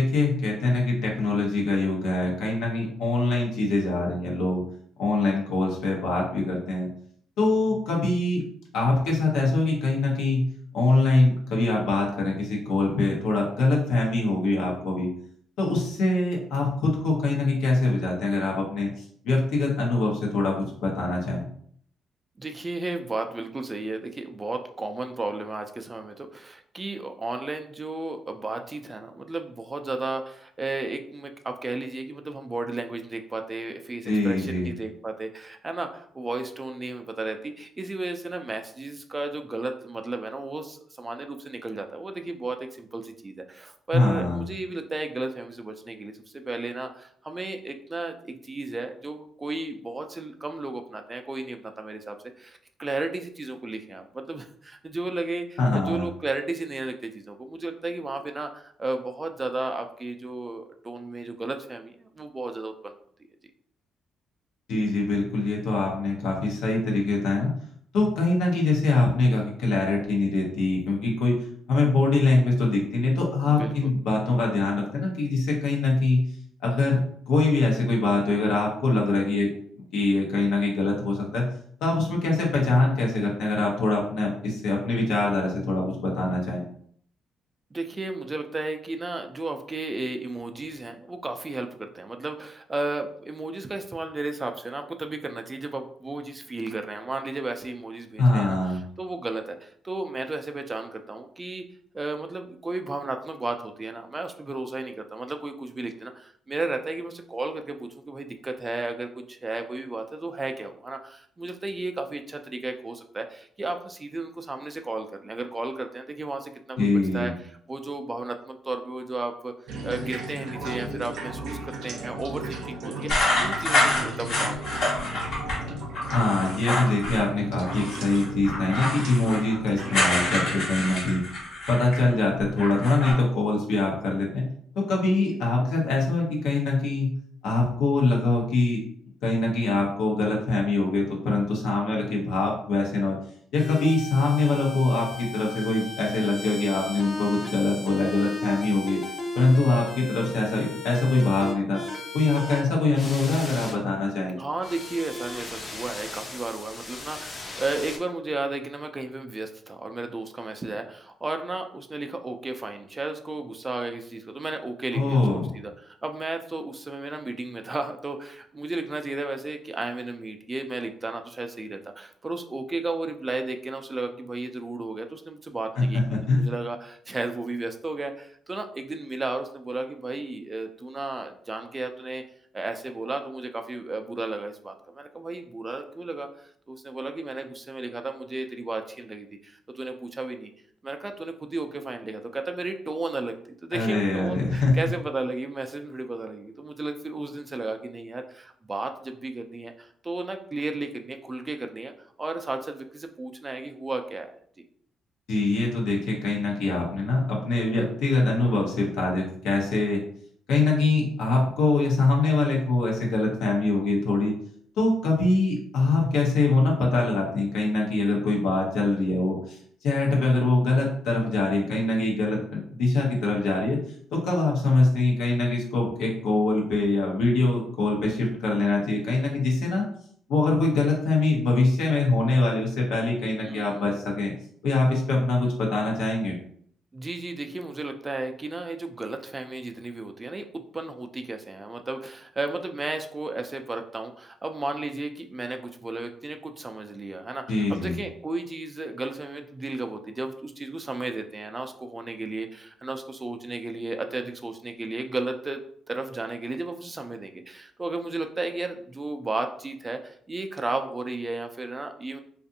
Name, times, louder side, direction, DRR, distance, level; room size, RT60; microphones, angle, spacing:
voice 1, 0.0-4.6 5.0-6.9 7.4-8.4 8.7-10.4 10.7-15.1 15.6-18.9 19.2-21.5 34.0-34.7 43.9-44.4 55.6-56.0 64.7-67.5 67.9-71.4 71.7-76.2 76.6-77.0 77.3-79.5 79.8-81.5 81.8-86.6 98.2-98.8 116.8-117.3 126.1-131.2 131.7-134.4 134.9-137.1 137.4-138.8 139.2-143.1 143.5-149.0 149.3-151.8 152.1-154.3 164.9-165.5 175.8-176.5 193.7-194.8 205.3-210.0 210.5-214.3 214.8-223.8 224.1-229.8 230.3-234.3 234.6-236.4 247.5-248.0, left 3 dB, 85° left, -1 dB, 0.8 m, -24 dB
voice 2, 22.4-62.9 73.4-73.9 87.7-101.6 101.9-119.5 119.8-124.7 154.3-182.2 182.5-190.5 190.8-193.3 193.6-201.9 202.2-204.3 233.4-233.9 236.9-240.4 240.7-255.6 255.9-262.2, right 2 dB, 25° right, 6 dB, 0.3 m, -34 dB
sound 1, 119.7-130.6, right 1 dB, 85° right, 0.5 m, -36 dB
sound 2, 123.1-125.6 125.9-127.3 127.6-132.1 132.4-133.1, left 2 dB, 70° left, 0.9 m, -27 dB
sound 3, 143.6-152.6 152.9-153.8 154.6-158.0, left 3 dB, 40° left, 0.5 m, -36 dB
2.4 x 2.4 x 2.6 m, 0.62 s
cardioid pair, 90°, 0 cm